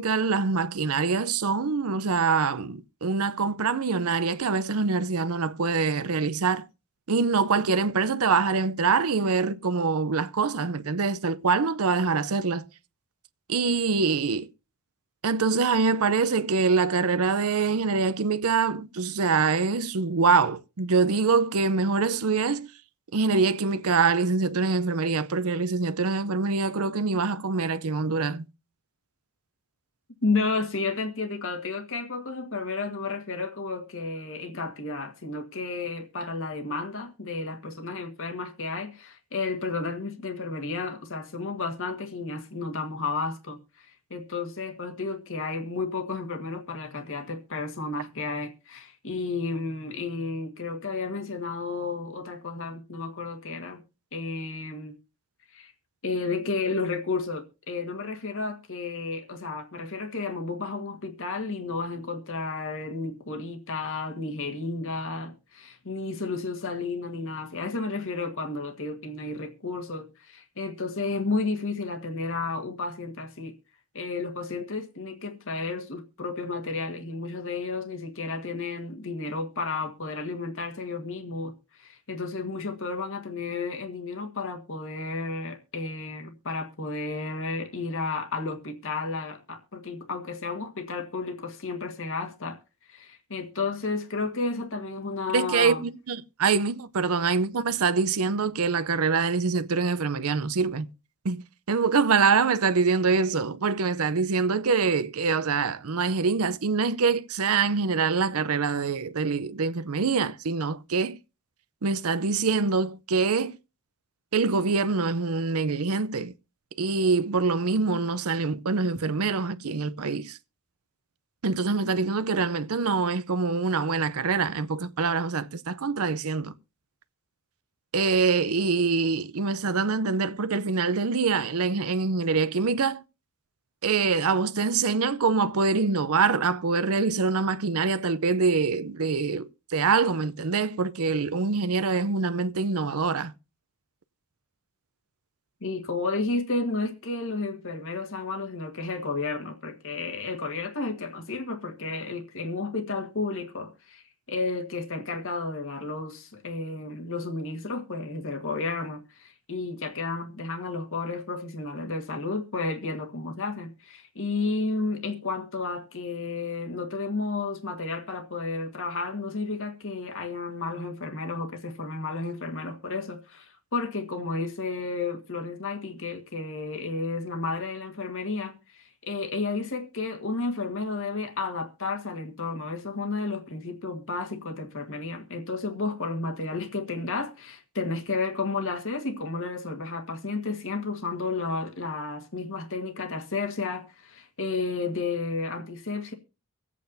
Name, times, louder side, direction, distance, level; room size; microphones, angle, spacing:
voice 1, 0.0-6.7 7.1-12.7 13.5-14.5 15.2-22.7 23.1-28.5 95.3-100.9 101.2-101.4 101.7-111.2 111.8-113.6 114.3-116.3 116.8-120.4 121.4-126.5 127.9-133.0 133.8-143.3, right 4 dB, 70° right, 0.7 m, -24 dB
voice 2, 30.2-53.8 54.1-55.0 55.5-55.7 56.0-73.5 73.9-92.6 92.9-95.8 145.6-196.1, left 3 dB, 60° left, 1.6 m, -32 dB
24.5 x 8.5 x 2.7 m
head